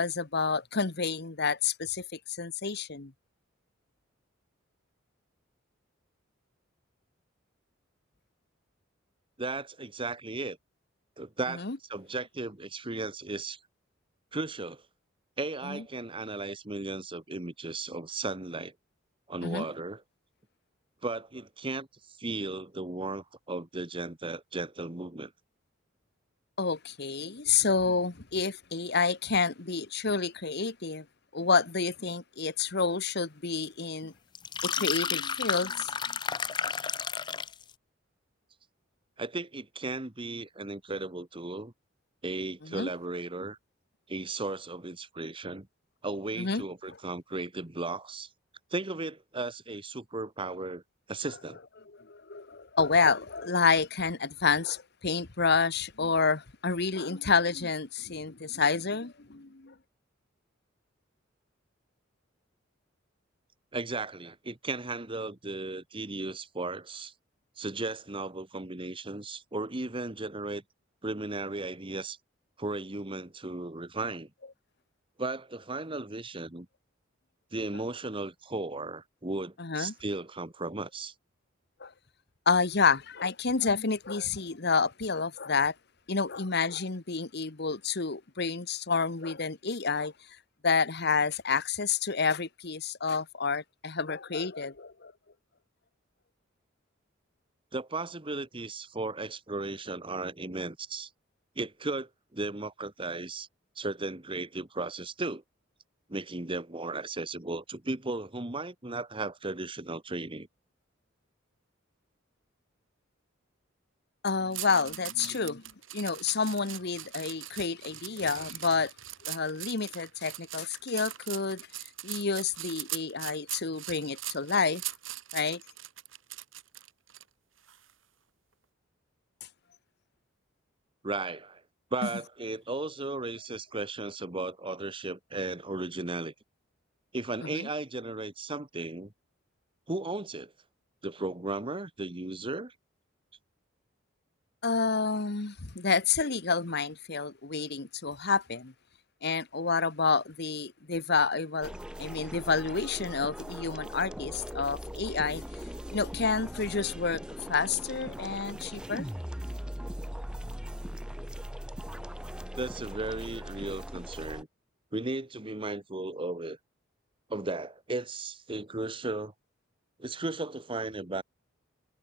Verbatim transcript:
was about conveying that specific sensation. That's exactly it. That Hmm. subjective experience is crucial. A I Hmm. can analyze millions of images of sunlight on Hmm. water, but it can't feel the warmth of the gentle, gentle movement. Okay, so if A I can't be truly creative, what do you think its role should be in a creative fields? I think it can be an incredible tool, a Mm-hmm. collaborator, a source of inspiration, a way Mm-hmm. to overcome creative blocks. Think of it as a superpowered assistant. Oh well, like an advanced paintbrush or a really intelligent synthesizer. Exactly. It can handle the tedious parts, suggest novel combinations, or even generate preliminary ideas for a human to refine. But the final vision, the emotional core, would Uh-huh. still come from us. Uh yeah, I can definitely see the appeal of that. You know, imagine being able to brainstorm with an A I that has access to every piece of art ever created. The possibilities for exploration are immense. It could democratize certain creative process too, making them more accessible to people who might not have traditional training. Uh, well, that's true. You know, someone with a great idea but uh, limited technical skill could use the A I to bring it to life, right? Right. But it also raises questions about authorship and originality. If an Mm-hmm. A I generates something, who owns it? The programmer, the user? Um, that's a legal minefield waiting to happen. And what about the deva- eval- I mean, the evaluation of human artists of A I? You know, can produce work faster and cheaper. That's a very real concern. We need to be mindful of it, of that. It's a crucial, it's crucial to find a balance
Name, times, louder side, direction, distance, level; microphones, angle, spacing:
voice 1, 0.0-2.1 2.4-3.1 11.6-11.8 15.6-15.8 19.4-19.7 26.6-31.0 31.3-34.1 34.6-36.2 42.6-42.9 46.4-46.6 51.9-59.7 79.6-79.9 81.8-81.9 82.5-85.7 86.1-90.1 90.6-95.1 114.2-115.6 115.9-118.9 119.2-121.7 122.0-124.8 125.3-125.6 137.4-137.7 144.6-148.7 149.2-151.7 152.0-155.4 155.9-157.2 157.5-159.1, left 5 dB, 55° left, 1.3 m, -29 dB
voice 2, 9.4-10.6 11.2-13.6 14.3-14.8 15.4-18.7 19.3-20.0 21.0-21.9 22.2-25.3 39.2-41.7 42.2-43.6 44.1-45.7 46.0-48.3 48.7-50.8 51.1-51.6 63.7-67.1 67.6-70.6 71.0-72.2 72.6-74.3 75.2-76.7 77.5-81.1 97.7-101.1 101.5-103.5 103.8-105.4 106.1-110.5 131.0-131.6 131.9-136.3 137.1-139.1 139.9-140.5 141.0-142.7 162.6-164.5 164.9-166.6 167.3-169.3 170.0-171.2, right 2 dB, 25° right, 1.4 m, -35 dB
sound 1, 34.3-37.6, left 6 dB, 25° left, 0.4 m, -32 dB
sound 2, 114.5-127.2 127.7-127.9, right 14 dB, 85° right, 3.1 m, -41 dB
sound 3, 151.6-164.4, equal, 5° right, 1.0 m, -40 dB
head